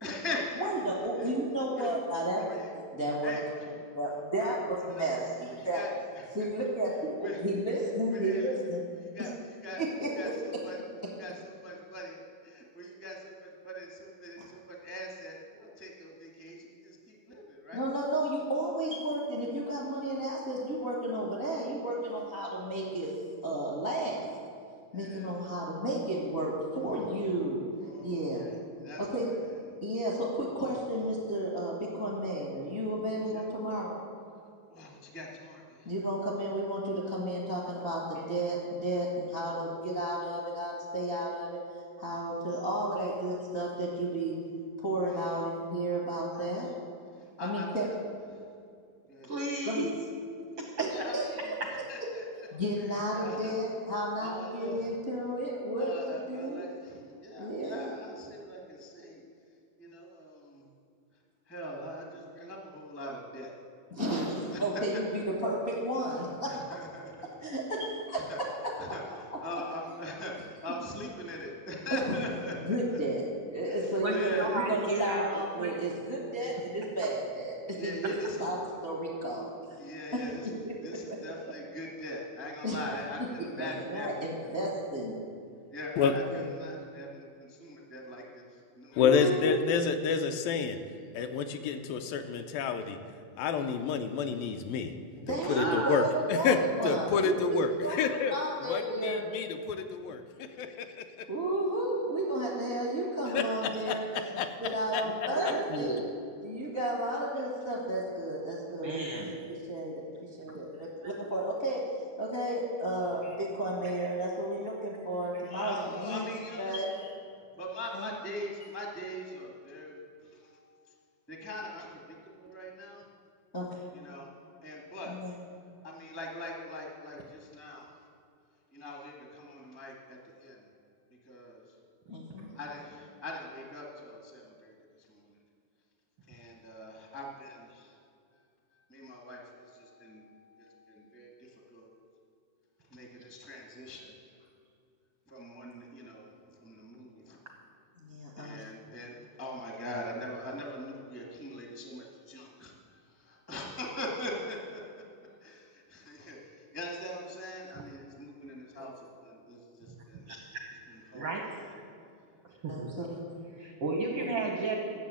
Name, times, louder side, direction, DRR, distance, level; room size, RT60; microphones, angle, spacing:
voice 1, 0.0-0.7 1.2-1.3 1.7-1.9 2.3-2.7 3.2-3.6 4.4-4.5 5.4-5.9 6.2-6.3 7.2-7.4 8.1-8.5 9.1-9.8 10.1-10.8 11.2-12.2 12.4-17.8 24.0-24.2 24.9-25.3 26.8-27.2 27.8-28.5 28.8-29.0 33.1-33.4 34.7-35.9 42.8-43.0 45.0-45.3 46.3-46.5 47.4-47.9 48.3-48.4 49.1-49.4 50.9-51.4 51.9-52.5 52.8-53.5 54.2-54.8 55.8-59.2 59.8-60.6 61.5-63.5 64.5-64.6 65.1-65.2 66.5-67.3 68.3-68.4 68.8-69.0 69.4-73.0 73.7-74.6 76.4-76.6 77.7-78.4 79.8-84.5 85.7-86.2 86.6-88.5 88.8-89.4 95.2-95.4 115.4-116.7 117.6-120.0 120.3-120.6 121.3-123.1 123.9-124.3 124.6-125.1 125.8-127.9 128.7-130.7 131.2-131.6 132.5-135.2 136.3-137.9 138.9-141.3 141.7-141.9 142.9-144.3 145.3-146.3 146.6-147.4 148.4-149.1 149.4-152.7 153.2-154.8 155.2-158.9 159.2-160.3 160.9-161.6, left 1 dB, 20° left, -1 dB, 0.3 m, -42 dB
voice 2, 0.6-2.5 2.9-3.4 3.9-5.2 5.6-5.8 6.3-8.8 9.2-9.3 9.8-10.3 14.4-14.5 17.7-23.1 23.4-24.3 24.9-27.6 28.0-28.4 29.0-29.3 29.8-34.0 35.8-41.6 42.0-44.4 44.8-46.7 47.4-47.9 49.6-49.8 50.8-51.2 52.5-55.9 56.3-56.6 57.4-57.9 63.9-66.6 67.4-68.3 71.9-72.2 72.6-73.2 73.5-79.6 80.1-81.2 82.6-82.8 83.4-85.2 86.3-86.4 89.0-89.6 95.1-99.3 101.3-104.3 104.6-105.9 106.4-110.0 110.4-111.8 112.2-116.3 116.6-116.9 117.9-118.1 123.5-123.8 125.1-125.4 132.1-132.5 148.0-148.6 162.7-163.2, right 1 dB, 55° left, -4 dB, 0.8 m, -32 dB
voice 3, 49.2-49.9 50.6-50.7 57.6-57.7 67.8-67.9 74.0-74.1 74.4-75.3 75.6-76.0 95.5-96.1 105.0-106.0 108.8-109.3 110.5-110.6 113.2-113.3 116.7-117.1 132.4-132.5 158.8-158.9 160.3-160.4 161.1-161.5 162.6-162.9 163.6-164.8, right 2 dB, 85° right, 0 dB, 1.3 m, -34 dB
voice 4, 88.9-90.8 91.1-93.0 93.4-94.9 95.3-98.4 98.7-101.3 103.3-104.6 104.9-105.3, left 6 dB, 80° left, 7 dB, 2.3 m, -29 dB
11.5 x 7.0 x 8.5 m, 2.3 s
omnidirectional pair, 4.2 m